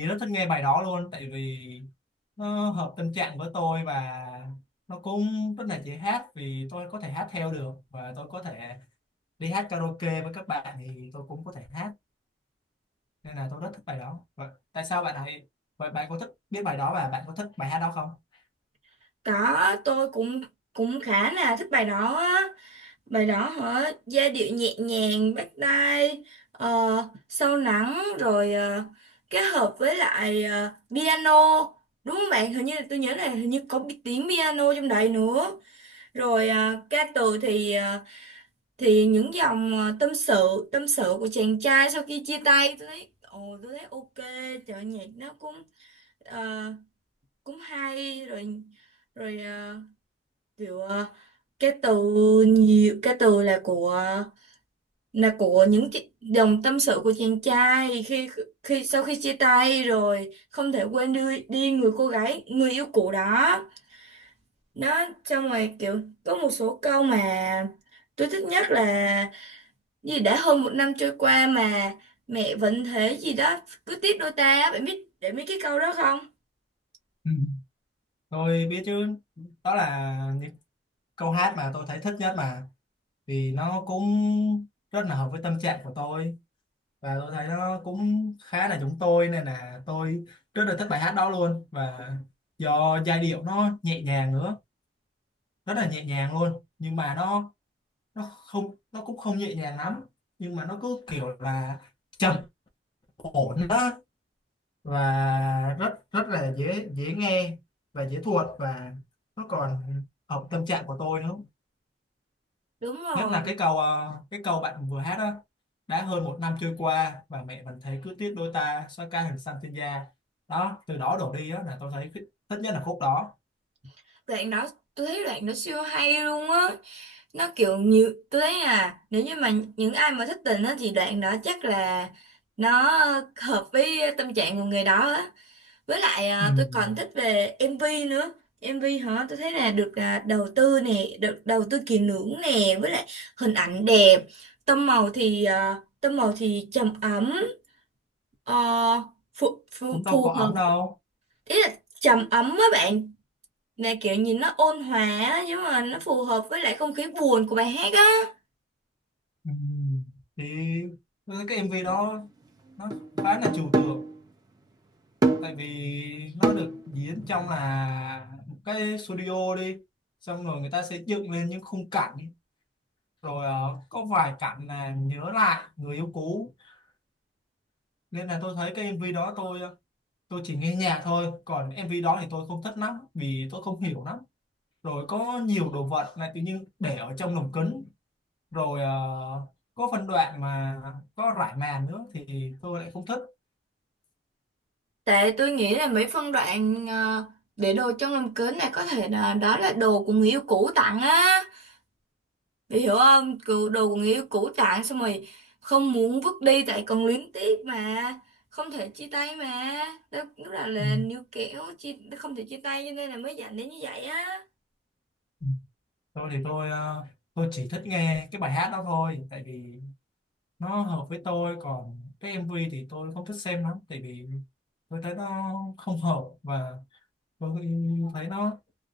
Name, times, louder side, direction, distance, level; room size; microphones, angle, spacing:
voice 1, 0.0-1.9 2.4-4.6 4.9-8.8 9.4-11.9 13.2-15.4 15.8-18.2 77.2-77.6 78.3-80.6 81.2-82.7 83.3-84.7 84.9-86.4 87.0-92.2 92.6-94.6 95.7-97.5 98.2-100.1 100.4-101.9 102.2-102.5 103.3-104.0 104.8-107.6 107.9-109.0 109.4-110.0 110.3-111.5 113.1-115.4 115.9-120.1 120.5-123.3 136.4-136.9 149.9-150.9 159.4-160.1 160.4-161.0 161.3-162.3 162.8-164.0 165.4-169.8 170.3-172.3 173.2-176.7 178.1-179.8 180.3-184.3 184.8-187.9 188.5-189.5 189.8-193.3 210.8-211.1 215.4-215.6 216.2-219.9 220.6-224.4 224.9-226.8 227.4-228.6, left 2 dB, 30° left, 0.6 m, -29 dB
voice 2, 19.2-20.5 20.7-26.2 26.6-28.9 29.3-31.7 32.0-35.6 35.8-38.4 38.8-43.0 43.3-45.6 46.3-46.8 47.5-48.7 49.2-49.9 50.6-51.1 51.6-54.3 55.1-63.7 64.0-64.1 64.8-67.7 68.2-69.6 70.0-72.0 72.3-76.3 112.8-113.5 124.3-132.1 132.6-135.3 135.9-138.3 138.6-147.5 148.5-149.1 149.4-150.6 151.5-153.1 153.8-158.3 195.1-197.3 197.6-201.6 202.7-205.4 205.6-208.2 208.5-214.4, right 4 dB, 40° right, 1.0 m, -24 dB
sound 1, 161.9-162.0 162.9-164.1 165.2-165.6 166.4-167.7, right 2 dB, 20° right, 0.4 m, -27 dB
2.1 x 2.1 x 2.7 m
head